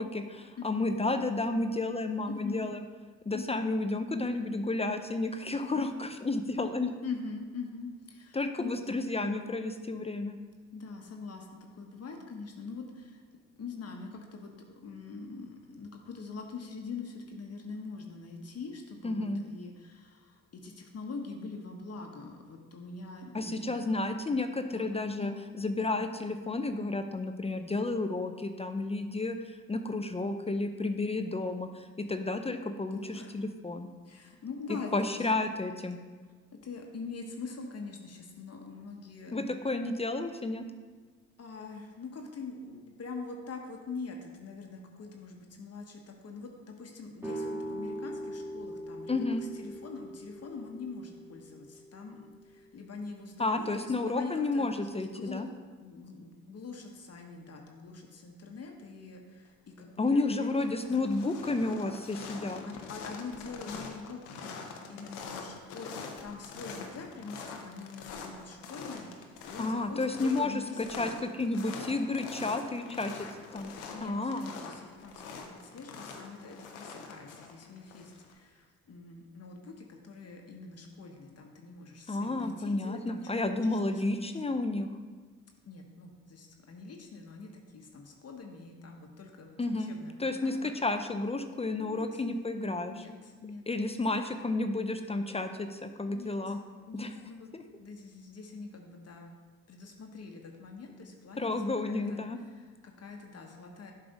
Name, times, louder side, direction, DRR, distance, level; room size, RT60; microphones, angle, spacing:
voice 1, 0.0-2.8 3.3-6.9 8.3-10.4 19.0-19.4 23.3-33.9 34.9-36.0 39.3-40.6 49.1-49.4 53.4-55.5 60.0-62.6 69.6-73.1 73.5-73.7 74.0-74.5 82.1-84.9 89.6-89.9 90.2-93.0 93.7-96.6 96.9-97.1 97.5-97.6 101.4-102.4, left 2 dB, 20° left, 7 dB, 0.5 m, -31 dB
voice 2, 0.6-0.9 2.3-2.7 3.3-3.7 5.6-5.9 6.6-9.0 10.7-13.2 13.6-14.5 14.8-23.7 24.1-24.4 24.7-25.4 32.9-33.3 34.0-34.9 35.2-35.3 36.6-39.3 41.4-53.7 54.0-54.7 55.1-55.4 55.8-60.7 62.3-65.9 66.2-71.2 72.0-72.2 72.8-73.1 73.9-83.4 83.7-84.3 85.7-90.7 91.8-92.2 92.9-93.6 93.9-94.0 96.1-96.6 96.9-97.5 97.8-99.3 99.7-102.2 102.5-103.9, left 4 dB, 45° left, 2 dB, 1.1 m, -44 dB
sound 1, 47.2-52.9, right 1 dB, 5° right, 1.9 m, -41 dB
sound 2, 59.8-60.1 60.4-78.3, left 5 dB, 90° left, 0.8 m, -44 dB
7.7 x 3.4 x 5.2 m, 1.4 s
hypercardioid pair, 55°, 34 cm